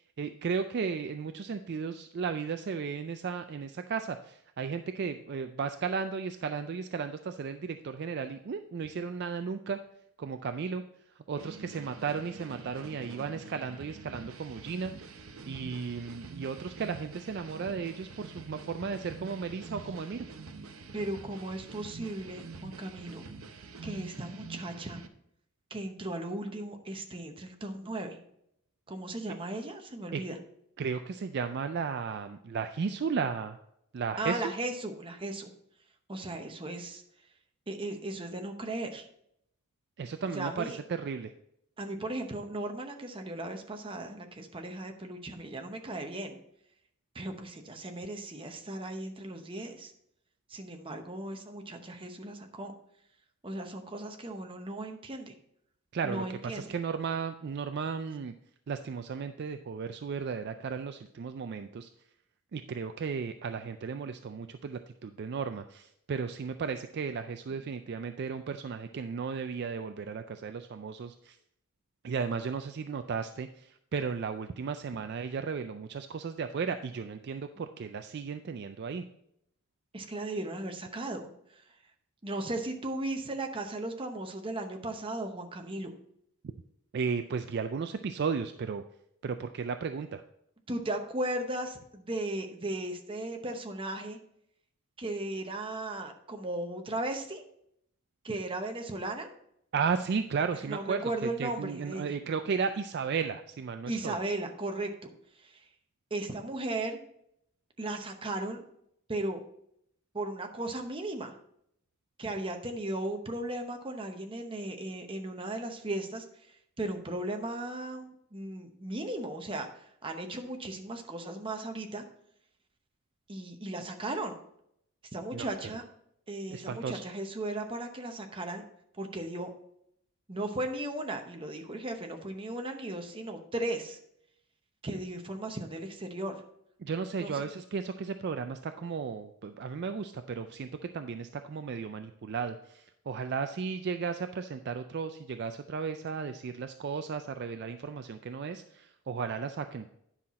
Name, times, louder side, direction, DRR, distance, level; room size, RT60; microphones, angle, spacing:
voice 1, 0.2-9.8 10.2-10.8 11.3-15.1 15.5-20.3 30.1-30.2 30.8-33.6 33.9-34.5 40.0-41.3 55.9-58.3 58.7-61.9 62.5-71.4 72.0-79.0 86.9-88.8 89.2-90.2 99.7-104.2 125.3-125.5 126.5-127.0 136.8-140.7 140.9-149.9, right 5 dB, 50° right, 8 dB, 0.3 m, -34 dB
sound 1, 11.4-25.1, right 4 dB, 70° right, 0.7 m, -46 dB
voice 2, 20.9-23.2 23.8-25.0 25.7-28.2 28.9-30.4 34.2-35.5 36.1-37.0 37.7-39.0 40.3-40.8 41.8-46.4 47.1-49.9 50.5-52.7 53.4-55.3 56.0-56.7 67.5-67.6 79.9-81.6 82.2-85.9 90.7-94.2 95.0-97.4 98.2-99.3 100.5-102.1 103.8-105.1 105.4-105.6 106.1-107.0 107.8-108.6 109.1-109.4 110.1-111.4 112.2-116.2 116.8-122.0 123.3-124.4 125.1-125.8 126.3-128.6 129.0-129.5 130.3-134.0 134.8-136.4 137.2-137.4, right 1 dB, 25° right, 4 dB, 0.8 m, -36 dB
9.9 x 5.7 x 4.2 m, 0.74 s
head